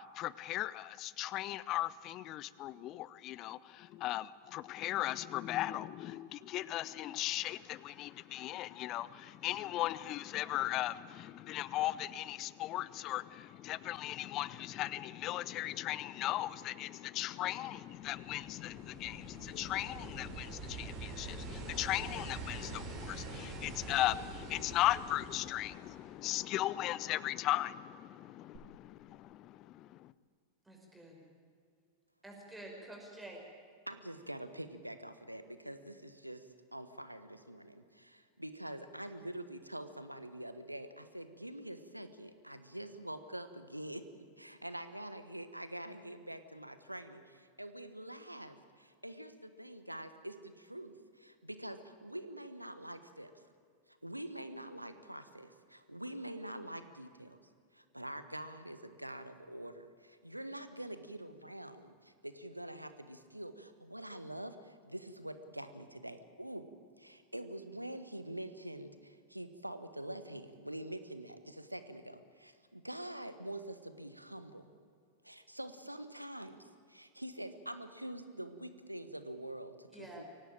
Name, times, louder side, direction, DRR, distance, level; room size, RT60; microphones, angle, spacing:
voice 1, 0.1-30.1, left 15 dB, 35° left, 20 dB, 0.6 m, -37 dB
sound 1, 17.9-26.4 28.5-28.6, right 4 dB, 35° right, 4.3 m, -46 dB
voice 2, 30.7-31.2 32.2-33.4 79.9-80.3, right 1 dB, 5° right, -1 dB, 5.5 m, -49 dB
voice 3, 33.9-53.3 53.9-57.4 57.7-66.7 67.0-74.7 75.2-80.2, right 1 dB, 85° right, 11 dB, 1.3 m, -45 dB
23.5 x 18.0 x 9.0 m, 2.2 s
figure-of-eight pair, 90°, 0 cm